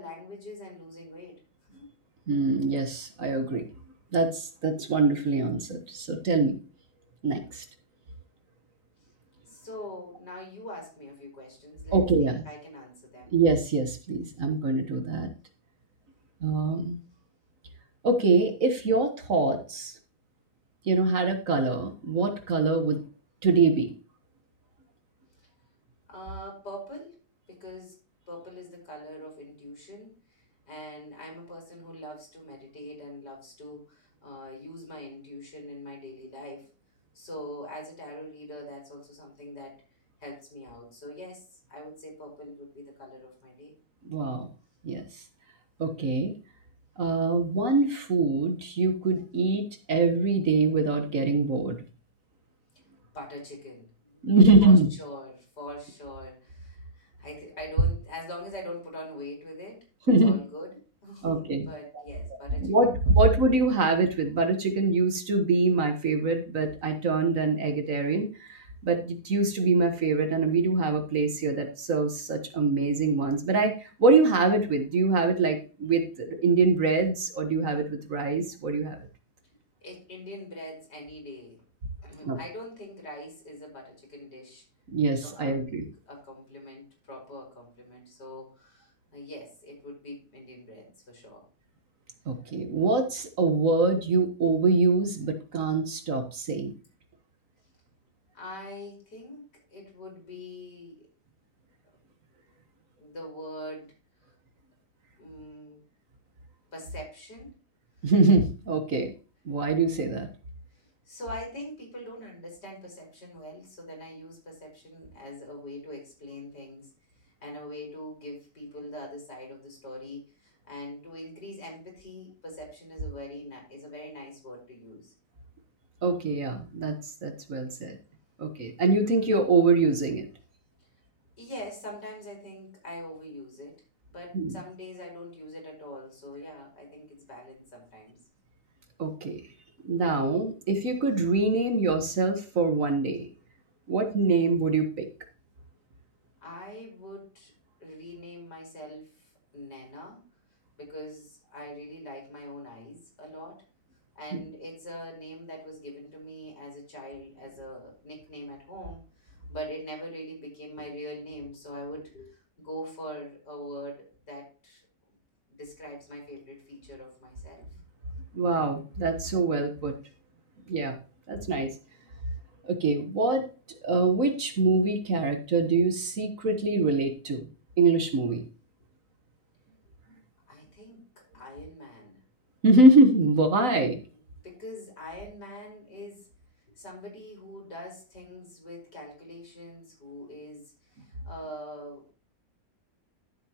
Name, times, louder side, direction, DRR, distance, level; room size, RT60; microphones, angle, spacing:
voice 1, 0.0-1.3 1.7-1.8 9.5-13.3 26.1-27.2 27.5-27.9 28.3-36.7 37.1-39.8 40.2-43.7 53.1-54.3 54.6-62.7 79.8-81.6 82.0-84.6 85.2-85.6 86.1-91.4 98.3-99.4 99.7-101.1 103.0-103.9 105.2-105.8 106.7-107.5 108.0-108.1 110.7-116.9 117.4-125.1 131.4-133.8 134.1-138.2 146.4-147.5 147.8-150.2 150.8-153.6 154.1-164.8 165.5-167.6 180.5-182.2 184.1-186.3 186.7-190.6 190.9-192.1, left 1 dB, 80° left, 0 dB, 5.1 m, -43 dB
voice 2, 2.3-3.7 4.1-6.6 7.2-7.6 11.9-12.4 13.3-15.3 16.4-17.0 18.0-19.9 20.9-23.0 23.4-23.9 44.0-44.5 44.8-45.0 45.8-46.3 47.0-49.6 49.9-51.8 54.2-54.9 60.1-60.4 61.2-61.7 62.6-79.0 82.2-82.4 84.9-85.8 92.3-96.7 108.0-109.1 109.4-110.3 126.0-127.0 127.2-128.0 128.4-130.3 134.3-134.6 139.0-139.4 139.8-143.3 143.9-145.1 154.3-154.4 168.3-169.9 170.7-170.9 171.3-171.7 172.6-173.5 173.8-177.5 177.8-178.4 182.6-184.0, right 3 dB, 55° right, 6 dB, 1.7 m, -24 dB
13.0 x 7.5 x 3.0 m, 0.35 s
omnidirectional pair, 1.8 m